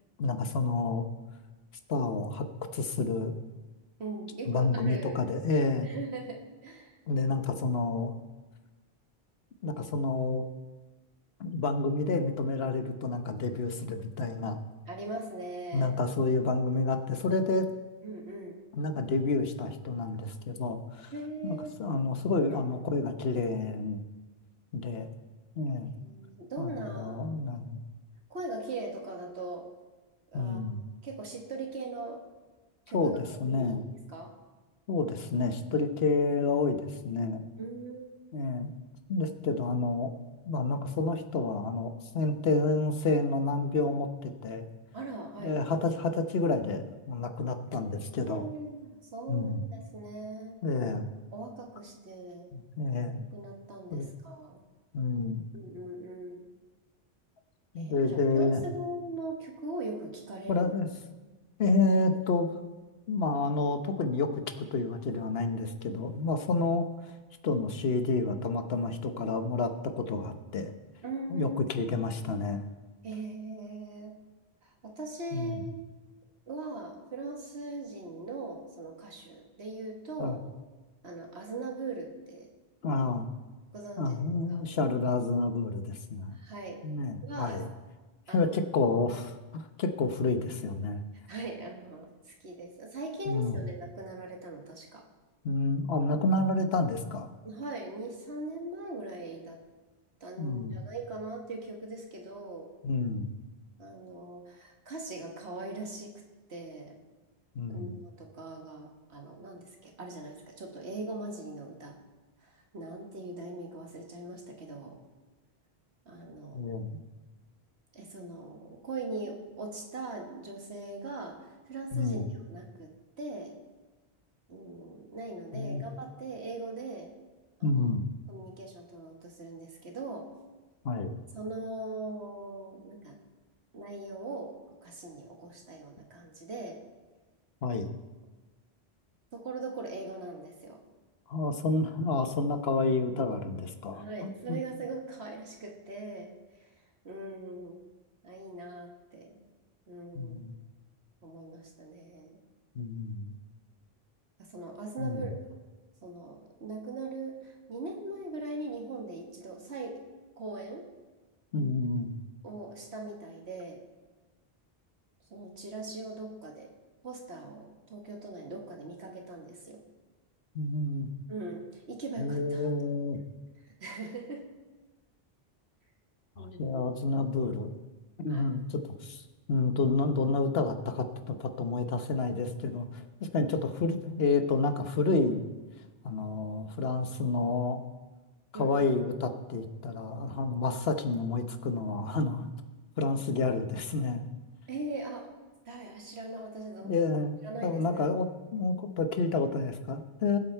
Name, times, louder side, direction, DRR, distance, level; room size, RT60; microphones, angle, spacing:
voice 1, 0.2-1.1 1.9-2.5 2.7-3.3 4.5-5.9 7.1-8.1 9.6-10.4 11.4-14.6 15.7-17.7 18.7-21.1 21.4-24.0 24.7-25.1 25.6-25.9 26.6-27.8 30.3-30.8 32.9-33.9 34.9-37.4 38.3-38.7 39.1-40.1 40.4-44.7 45.4-48.4 49.3-49.6 50.6-51.0 52.5-53.2 53.9-54.1 54.9-55.4 57.7-58.6 60.5-60.9 61.6-62.5 63.1-66.9 67.4-70.7 71.3-72.7 75.3-75.6 80.2-80.4 82.8-83.3 84.0-86.4 86.8-87.7 88.3-91.0 93.3-93.6 95.4-97.3 100.4-100.8 102.8-103.3 107.5-107.9 116.5-117.0 121.9-122.3 125.5-125.8 127.6-128.0 130.8-131.1 137.6-137.9 141.3-144.6 150.1-150.6 152.7-153.3 155.0-155.2 161.5-162.2 170.5-171.1 172.2-173.2 176.4-177.7 178.2-179.2 179.5-185.5 186.0-187.8 188.5-192.5 193.0-194.3 196.8-200.4, left 3 dB, 70° left, 8 dB, 1.2 m, -29 dB
voice 2, 4.0-5.3 5.8-7.0 14.9-15.9 18.0-18.6 21.1-21.8 26.0-27.2 28.3-29.7 30.3-30.6 31.0-32.2 32.9-33.2 33.4-33.8 34.1-34.3 37.6-38.1 44.9-45.6 48.2-50.6 51.3-52.5 53.2-54.6 55.5-56.5 57.8-60.7 71.0-71.6 73.0-74.2 74.6-75.8 76.5-80.4 81.0-82.5 83.7-84.2 84.5-84.6 86.3-86.8 87.2-87.6 88.3-88.5 91.3-95.0 97.4-99.6 100.2-102.7 103.8-106.1 106.5-106.9 107.7-112.0 112.4-115.0 116.0-116.6 117.9-122.9 123.2-123.6 124.5-127.1 127.6-127.8 128.3-130.2 131.3-133.2 133.7-136.8 139.3-140.8 143.9-146.3 146.6-146.7 147.0-147.8 148.2-149.4 149.9-150.4 151.2-152.4 154.5-155.4 156.0-160.0 160.4-160.9 162.4-163.9 165.3-166.7 167.0-169.8 171.3-172.7 173.6-174.4 176.4-176.8 178.3-178.4 183.4-183.5 188.5-188.8 194.7-195.3 195.6-197.0 197.4-198.0, right 2 dB, 80° right, 1 dB, 1.8 m, -40 dB
19.5 x 8.1 x 4.5 m, 1.2 s
omnidirectional pair, 1.1 m